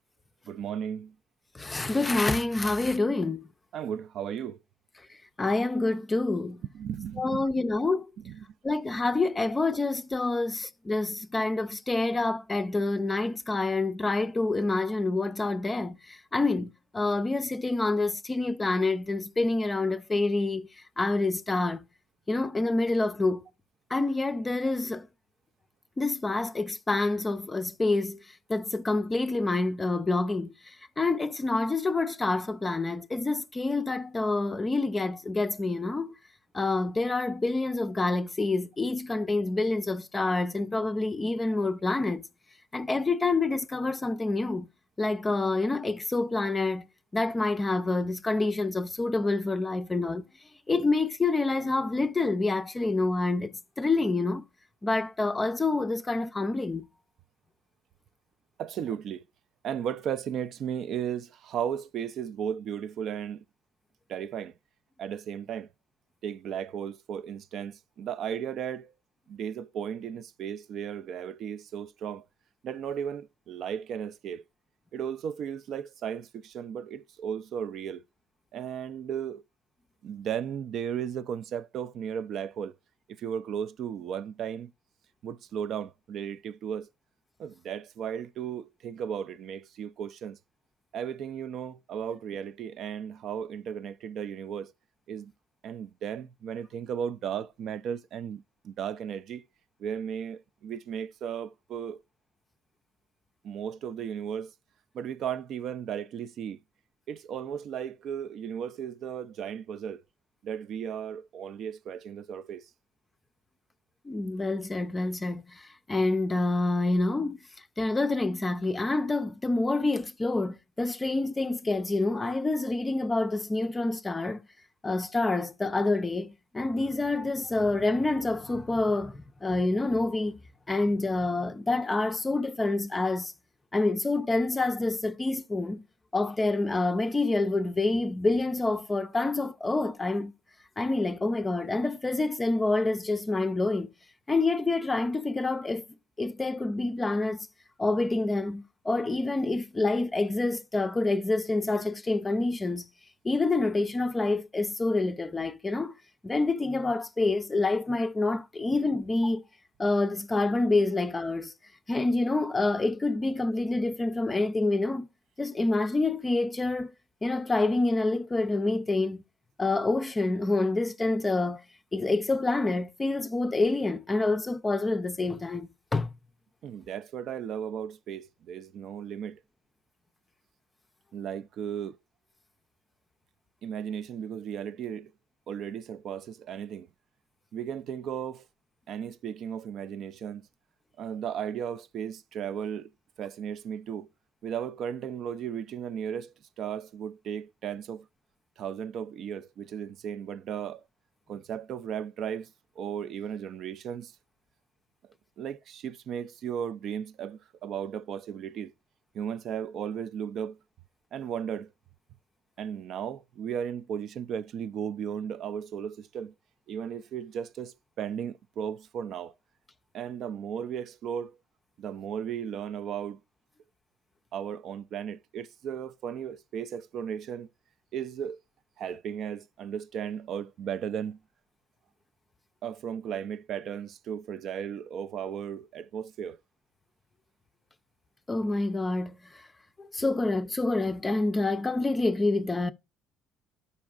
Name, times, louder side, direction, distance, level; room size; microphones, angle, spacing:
voice 1, 0.4-1.2 3.7-4.6 6.7-7.5 8.2-8.5 58.6-59.2 59.6-63.4 64.1-64.5 65.0-65.7 66.2-68.9 69.3-72.2 72.6-74.4 74.9-78.0 78.5-79.4 80.0-82.7 83.2-84.7 85.2-86.9 87.4-90.4 90.9-94.7 95.1-95.3 95.6-99.4 99.8-102.0 103.4-104.5 104.9-106.6 107.1-110.0 110.4-112.7 176.6-179.4 181.1-182.0 183.6-185.1 185.5-186.9 187.5-188.4 188.9-190.4 191.0-192.9 193.2-194.1 194.4-198.1 198.6-200.8 201.3-202.5 202.8-204.1 205.4-208.7 209.1-210.6 211.1-211.7 212.6-216.3 216.7-219.3 219.9-221.4 221.8-223.2 224.3-227.5 227.9-228.4 228.8-231.2 232.6-236.4, right 8 dB, 55° right, 0.3 m, -35 dB
voice 2, 1.5-3.5 5.4-6.6 7.2-8.1 8.6-20.7 21.0-21.9 22.3-23.4 23.9-25.1 26.0-36.1 36.5-42.2 42.7-44.7 45.0-46.9 47.1-50.3 50.7-54.4 54.8-56.9 114.1-117.4 117.8-124.4 124.8-130.4 130.7-133.3 133.7-135.8 136.1-140.3 140.8-143.9 144.3-145.8 146.2-147.5 147.8-152.9 153.2-155.9 156.2-159.4 159.8-161.5 161.9-165.1 165.4-166.9 167.2-169.2 169.6-171.6 171.9-176.1 238.3-239.4 239.8-242.7, left 2 dB, 15° left, 0.4 m, -27 dB
13.0 x 5.3 x 2.4 m
cardioid pair, 125°, 0 cm